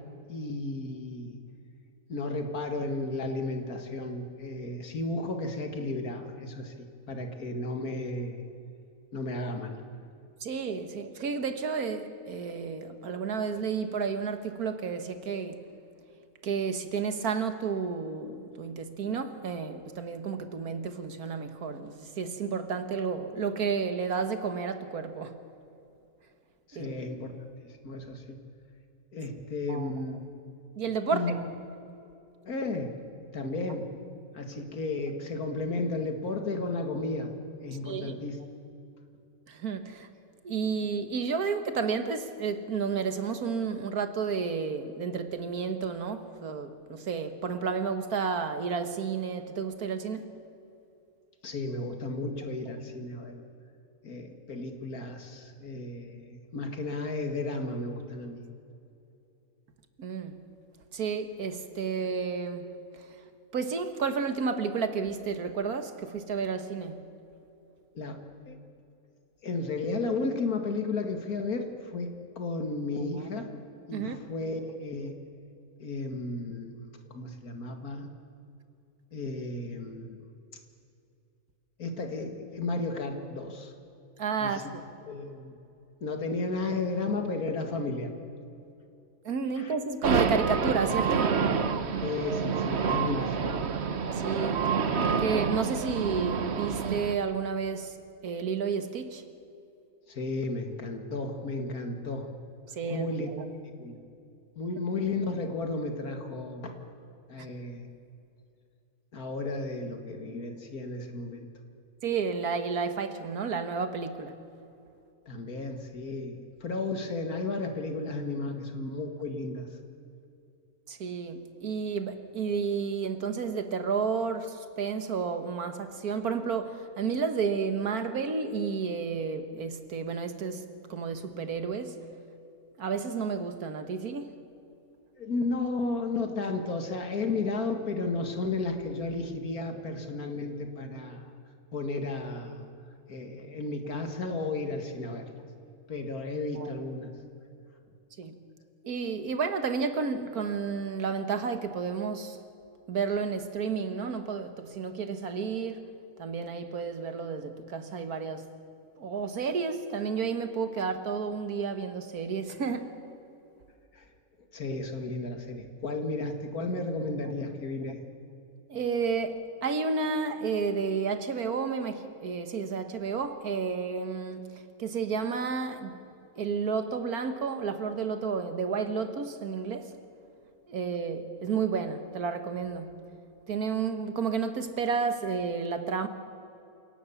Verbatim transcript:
y no reparo en la alimentación. Eh, sí busco que sea equilibrada, eso sí, para que no me, no me haga mal. Sí, sí. Es que de hecho, eh, eh, alguna vez leí por ahí un artículo que decía que, que si tienes sano tu, tu intestino, eh, pues también como que tu mente funciona mejor. Entonces sí es importante lo, lo que le das de comer a tu cuerpo. Sí, sí. Es importantísimo, eso sí. Este, ¿Y el deporte? Eh, también. Así que se complementa el deporte con la comida. Es importantísimo. Y, y yo digo que también pues, eh, nos merecemos un, un rato de, de entretenimiento, ¿no? O sea, no sé, por ejemplo, a mí me gusta ir al cine. ¿Tú te gusta ir al cine? Sí, me gusta mucho ir al cine a ver eh, películas, eh, más que nada de drama me gustan a mí. Mm, sí, este... Pues sí, ¿cuál fue la última película que viste? ¿Recuerdas que fuiste a ver al cine? La... En realidad la última película que fui a ver fue con mi hija y uh-huh. fue, eh, eh, ¿cómo se llamaba? Eh, esta que eh, Mario Kart dos. Ah, Así, sí. Eh, no tenía nada de drama, pero era familiar. Entonces es como de caricatura, ¿cierto? Eh, sí, sí, sí. Sí, que no sé si viste alguna vez eh, Lilo y Stitch. Sí, me encantó, me encantó. Sí. Muy lindo, muy, muy lindos recuerdos me trajo eh, ahora de lo que vivencié en ese momento. Sí, la live action, ¿no? La nueva película. También, sí. Frozen, hay varias películas animadas que son muy, muy lindas. Sí, y, y entonces de terror, suspenso o más acción, por ejemplo, a mí las de Marvel y eh, este, bueno, esto es como de superhéroes, a veces no me gustan, ¿a ti sí? No, no tanto, o sea, he mirado, pero no son de las que yo elegiría personalmente para poner a, eh, en mi casa o ir al cine a verlas, pero he visto algunas. Sí. Y, y bueno, también ya con, con la ventaja de que podemos verlo en streaming, ¿no? No puedo, si no quieres salir, también ahí puedes verlo desde tu casa. Hay varias, o series, también yo ahí me puedo quedar todo un día viendo series. Sí, son lindas las series. ¿Cuál miraste? ¿Cuál me recomendarías que vine? Eh, hay una eh, de H B O, me imagino, eh, sí, es de H B O, eh, que se llama... El loto blanco, la flor de loto, de White Lotus en inglés, eh, es muy buena, te la recomiendo. Tiene un, como que no te esperas eh, la trama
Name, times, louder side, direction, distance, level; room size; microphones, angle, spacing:
voice 1, 0.3-1.4 2.1-8.4 9.1-9.8 26.7-27.3 27.8-28.4 29.1-30.2 31.1-31.3 32.5-32.9 33.3-33.9 34.3-37.3 37.6-38.4 51.4-53.4 54.0-58.4 67.9-68.2 68.5-68.6 69.4-72.1 72.4-73.5 73.9-75.1 75.8-76.8 77.1-78.1 79.1-80.2 81.8-83.7 84.4-84.5 85.1-85.6 86.0-88.1 89.6-89.7 92.0-93.5 100.1-102.3 102.9-103.3 103.8-104.0 104.6-106.7 107.3-107.9 109.1-111.5 115.3-119.7 135.2-141.3 141.7-142.6 143.1-145.3 145.9-147.1 163.9-164.1 164.5-168.0, left 3 dB, 80° left, 2.5 m, -33 dB
voice 2, 10.4-15.6 16.4-25.4 26.7-27.0 29.7-29.9 30.8-31.5 37.8-38.2 39.5-40.1 40.4-50.3 60.0-60.4 60.9-63.1 63.5-67.0 73.0-73.2 73.9-74.2 84.2-84.9 89.3-91.3 94.2-94.6 95.0-99.2 102.8-103.5 107.4-107.5 112.0-114.4 120.9-132.0 132.8-134.4 146.6-146.7 148.2-148.4 148.8-152.4 152.9-155.8 156.2-158.5 159.0-162.9 168.7-176.0 176.4-179.9 180.7-183.0 183.5-186.1, right 5 dB, 90° right, 1.9 m, -31 dB
sound 1, 90.0-97.1, right 6 dB, 50° right, 1.2 m, -28 dB
27.5 x 18.0 x 7.2 m
omnidirectional pair, 1.5 m